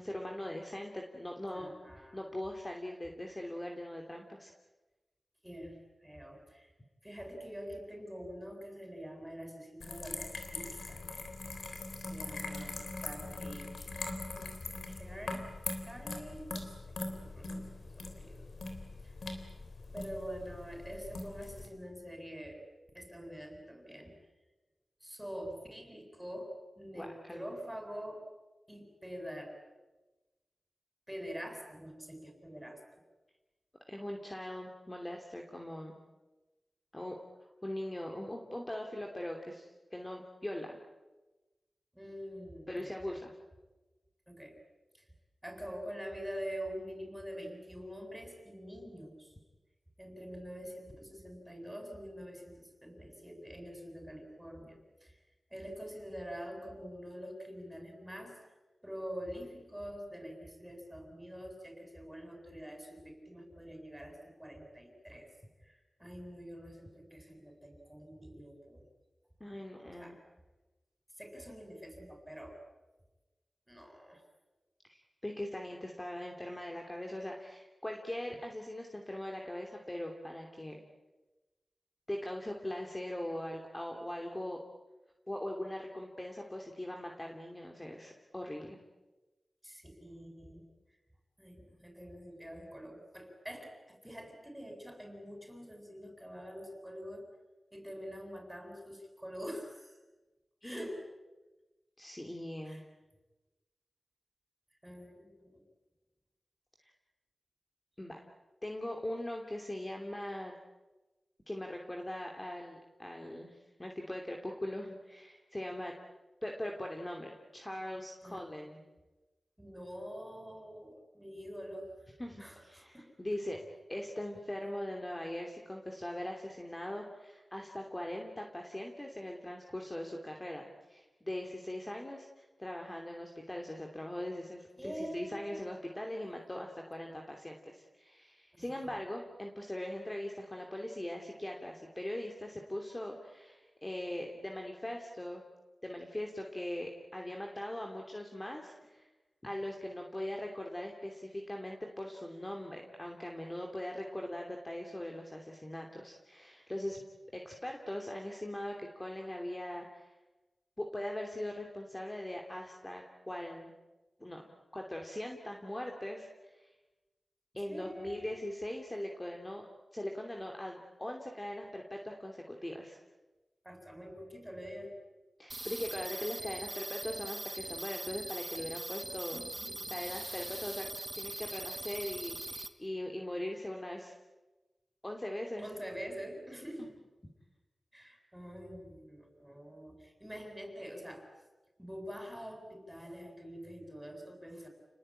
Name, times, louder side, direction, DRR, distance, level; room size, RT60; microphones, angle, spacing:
voice 1, 0.0-1.7 2.1-4.5 26.9-27.5 33.9-36.0 36.9-37.2 37.4-40.8 42.7-43.3 69.4-70.2 74.9-80.8 82.1-84.6 85.3-88.8 100.6-100.9 102.0-102.8 106.8-106.9 108.0-108.2 108.6-110.5 111.5-115.9 116.4-118.8 122.2-123.6 123.9-145.4 145.8-149.1 149.4-157.0 157.3-160.1 160.8-163.7 164.2-164.4 164.7-166.3 166.5-166.7 167.5-169.7 169.9-173.0 175.4-179.4 179.9-180.9 181.2-184.1 185.0-185.6, left 1 dB, 20° left, 1 dB, 2.9 m, -41 dB
voice 2, 1.5-2.2 5.4-6.7 7.0-11.0 12.0-13.9 14.9-15.5 15.8-18.5 19.0-19.1 19.9-22.6 22.9-24.2 25.0-28.2 28.7-29.5 31.1-33.0 41.9-43.2 44.3-44.6 44.9-45.1 45.4-49.3 50.0-55.2 55.5-58.4 58.8-65.3 65.6-68.8 69.9-70.2 71.2-72.6 73.7-74.2 89.6-90.7 91.4-97.2 97.7-99.9 100.6-101.0 102.6-102.8 104.8-105.6 118.2-118.4 119.6-122.1 122.4-123.2 134.8-135.7 138.6-138.9 167.7-168.4 173.6-175.0 179.3-180.0 185.6-186.9 187.9-191.3 191.8-194.7, equal, 5° right, 3 dB, 7.9 m, -45 dB
sound 1, 9.8-21.7, left 3 dB, 90° left, 3.6 m, -42 dB
sound 2, 175.5-182.7, right 1 dB, 25° right, 1.5 m, -42 dB
30.0 x 20.0 x 9.0 m, 1.1 s
wide cardioid pair, 80°, 0 cm